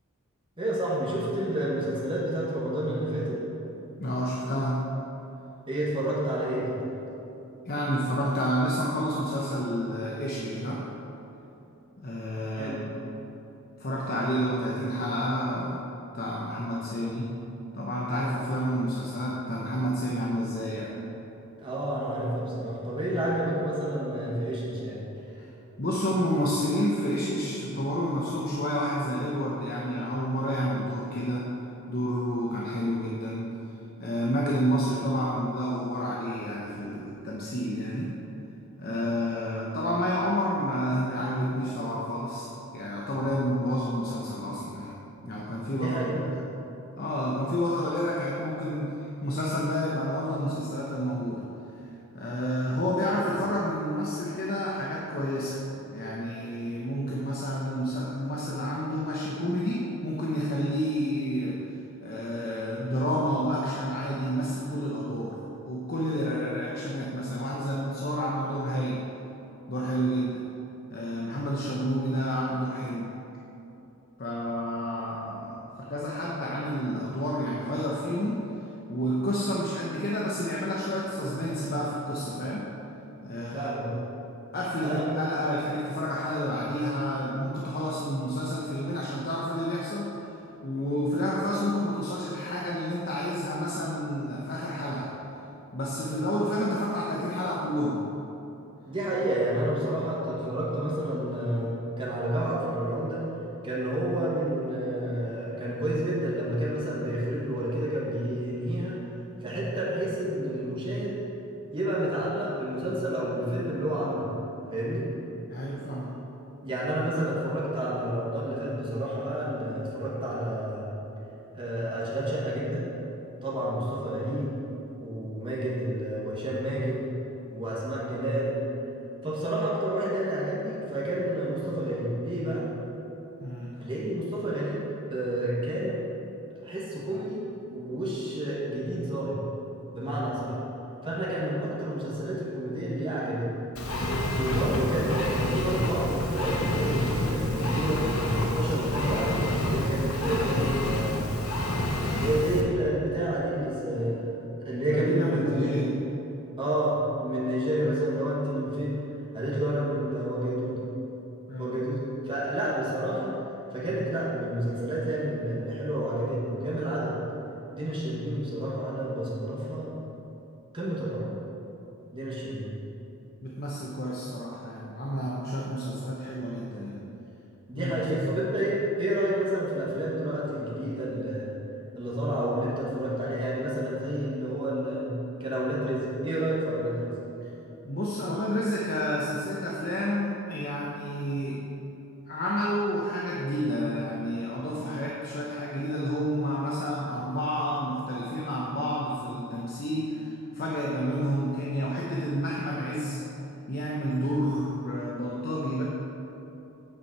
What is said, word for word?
ايه يا صاحبي، شفت المسلسلات بتاعت رمضان اللي فاتت؟ اه شفتها. ايه اتفرجت على ايه كده؟ يعني اتفرجت على لسه مخلص مسلسل آه، ايش ايش ده. آه، حلو. اتفرجت عليه اللي هو ثلاثين حلقة بتاع محمد سامي. طبعا انت عارف افلام ومسلسلات محمد سامي عاملة ازاي يعني. اه انا عارفها بصراحة. طب ايه اللي عجبك مثلا في ايش ايش يعني؟ بص، هم ممثلين في ايش ايش طوروا من نفسهم شوية. واحد زي ادوارد يعني اول مرة يعمل دور كده، دوره كان حلو جدا. آه، ماجد المصري طبعا لا غبار عليه يعني في التمثيل يعني. آه طبعا مي عمر ما ما عجبتنيش طبعا خالص، يعني يعتبر هي اللي مبوظه المسلسل اصلا يعني. يعني كان في دي بطل حقيقة. غيرها. اه لو كان في بطل غيرها كانت ممكن المسلسل ده يبقى من افضل المسلسلات الموجوده. آه هو بيعرف يخرج من الممثل كده حاجات كويسه. يعني ممكن مثلا المس- الممثل اللي عامل دور ماشي كوميدي ممكن يخليه آه دراما او اكشن عادي، يمثل كل الادوار وبكل الرياكشنات. مثلا واحد زي الانتصار عمل دور هايل، دور حلو جدا. آه، محمد الشرنوبي ده عامل دور حلو. ف... فكذا حد عامل ادوار يعني غير فيهم. والقصه مش قد كده بس بيعملها شويه سسبنس بقى في القصه، فاهم. آه، فاهمك. قفله انا الحلقه بيخليك تتفرج على الحلقه اللي بعديها، ممكن تخلص المسلسل في يومين عشان تعرف ايه اللي بيحصل. وفي الاخر خالص ممكن ما توصلش للحاجه اللي انت عايزها مثلا في اخر حلقه. بس في الاول وفي الاخر انت اتفرجت على ثلاثين حلقه كلهم. دي حقيقة. يعني انا بصراحة انت اتفرجت مثلا آه، كان على جعفر العمدة. كان هو من آه، كان كويس جدا لما كان مثلا بيخرج له ولا كده، كان بينهيها في حتة بحيث ان المشاهد يبقى متعلق بالمسلسل او بالفيلم اللي هو عامله. فاهمني؟ ايوه فاهم. يعني انا مثلا اتفرجت على رمضان اللي فات بصراحة بقى، ان اتفرجت على آه، اشغال شقة جدا. طبعا مصطفى غريب وماجد ال- وهشام ماجد واسماء جلال. فبصراحة اكتر واحد يعني عجبني فكان مصطفى غريب. ليه بقى؟ مم. لان مصطفى غريب آه، كان حس كوميدي ووش جديد ظاهر، بمعنى اصح. فانا كان من اكتر المسلسلات الكوميدية اللي هي عجبتني. وبرضه كان في برضه عاطف الطيب اللي هو ال- الدور ال خمستاشر اللي كان طالع فيه، اللي كانت آه، اللي هي ايه البتاعة دي اللي س- اللي هي كانت مدينة من بتقول له نيجيريا. اه من نيجيريا مثلا، لو انت من فين؟ قالت له انا من وجدود. اه. وجدود. فلا بصراحة، فكانت لا من المسلسلات يعني اللي اللي حلوة وعجبتني. وكامل العدد، دينا الشربيني بصراحة أنا بصنفها قمة الروعة. دينا الشربيني. بتمثل كويس صراحة، يعني عاملة شوية مسلسلات حلوة جدا يعني. دي من حقيقة. طب أنت إيه إيه رأيك مثلا في الأفلام دلوقتي الجديدة اللي, اللي طالعة واللي أنت اتفرجت عليها؟ يعني مثلا زي اللي هو ال- كان أولاد رزق. إيه رأيك في أولاد رزق؟ بص، أولاد رزق كسلسلة أفلام يعني عملوا حاجة جديدة، يعني أضافوا حاجات شوية حاجات جديدة اللي هم مثلا أربعة مختلفين عن بعض في التمثيل. فجأة يبقى بينهم كيمياء، وحتة إن أحمد عز يعمل دور بلطجي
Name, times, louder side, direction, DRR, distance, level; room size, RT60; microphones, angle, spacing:
voice 1, 0.6-3.4 5.7-6.8 12.5-12.8 21.6-25.0 45.7-46.2 83.5-84.0 84.8-85.1 98.9-103.2 103.6-109.0 109.4-111.2 111.7-114.3 114.7-115.0 116.6-120.9 121.5-122.9 123.4-124.6 125.0-127.0 127.5-128.6 129.2-132.7 133.8-134.8 135.1-136.0 136.6-139.4 139.9-140.6 141.0-143.5 144.4-148.0 148.3-151.3 152.1-155.9 156.6-159.0 159.3-160.8 161.6-163.3 163.7-167.2 167.7-169.9 170.7-171.3 172.1-172.7 177.7-181.5 181.9-185.1 185.4-187.1, right 1 dB, 25° right, -6 dB, 1.4 m, -29 dB
voice 2, 4.0-4.8 7.7-10.9 12.0-12.9 13.8-15.8 16.1-17.3 17.7-21.0 25.3-25.5 25.8-31.5 31.9-33.5 34.0-38.2 38.8-45.0 45.2-46.4 47.0-51.5 51.7-51.8 52.1-55.6 55.9-61.6 62.0-69.1 69.7-70.4 70.9-73.1 74.2-82.7 83.2-83.7 84.5-90.4 90.6-95.1 95.7-98.1 115.5-116.1 133.4-133.7 154.9-156.0 161.5-161.8 172.6-172.8 173.4-177.0 177.7-178.2 187.4-187.5 187.8-191.7 192.3-203.2 203.7-205.8, equal, 45° left, -3 dB, 0.8 m, -30 dB
Engine, 143.8-152.6, left 1 dB, 80° left, 1.1 m, -28 dB
8.9 x 7.0 x 4.6 m, 3.0 s
head